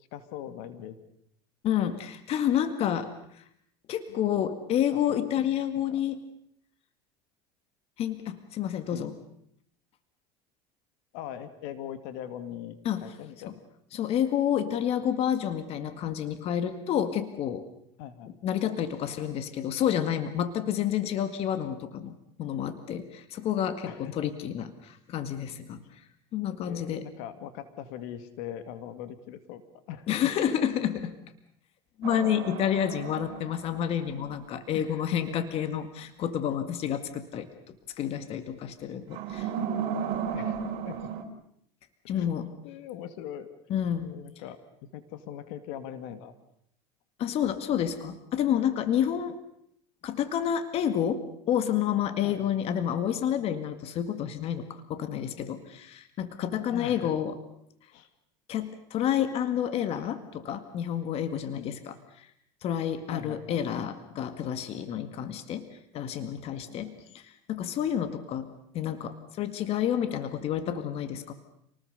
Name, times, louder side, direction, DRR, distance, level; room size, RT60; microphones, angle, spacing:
voice 1, 0.1-1.0 4.1-4.4 5.1-5.2 5.9-6.0 8.9-9.0 11.1-13.6 18.0-18.3 23.8-24.1 26.6-29.6 29.9-30.2 34.7-35.3 40.3-41.1 42.1-42.4 42.6-43.5 44.0-46.3 52.2-52.5 56.5-57.1 57.9-58.1 61.5-61.8 63.1-63.6 66.5-66.8, left 10 dB, 75° left, 11 dB, 2.2 m, -41 dB
voice 2, 1.6-3.1 3.9-6.2 8.0-9.2 12.9-13.0 13.9-17.6 18.4-22.1 22.4-25.8 26.3-27.1 30.1-31.2 32.0-39.5 42.1-42.5 43.7-44.1 47.2-49.4 50.0-57.4 58.5-62.3 62.6-65.7 65.9-68.5 68.7-71.3, left 9 dB, 50° left, 10 dB, 2.0 m, -29 dB
sound 1, 32.0-34.4 39.1-41.2, right 7 dB, 65° right, 3.2 m, -34 dB
28.0 x 19.5 x 6.7 m, 0.71 s
supercardioid pair, 110°, 13 cm